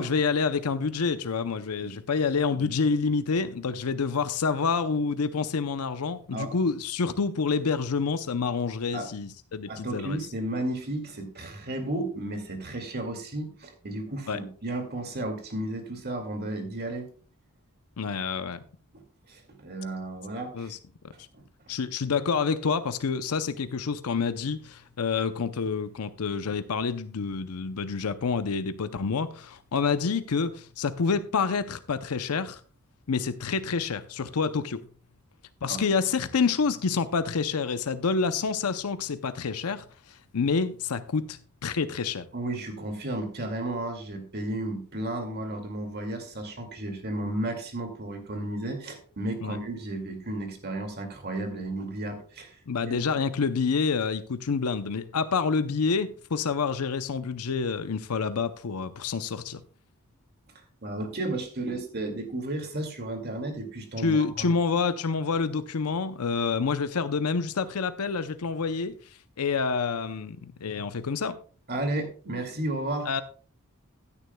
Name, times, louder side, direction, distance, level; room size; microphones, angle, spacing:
voice 1, 0.0-10.2 14.3-14.4 18.0-18.6 20.5-20.8 21.7-32.6 33.1-34.8 35.6-39.8 40.3-42.3 49.4-49.6 52.7-59.6 64.0-68.9 69.4-71.4 73.0-73.2, left 5 dB, 85° left, 0.6 m, -28 dB
voice 2, 9.7-17.1 18.9-19.0 19.3-20.7 21.1-21.4 35.7-35.8 42.3-53.0 60.8-64.6 71.7-73.1, right 1 dB, 45° right, 2.2 m, -33 dB
15.5 x 9.9 x 2.3 m
head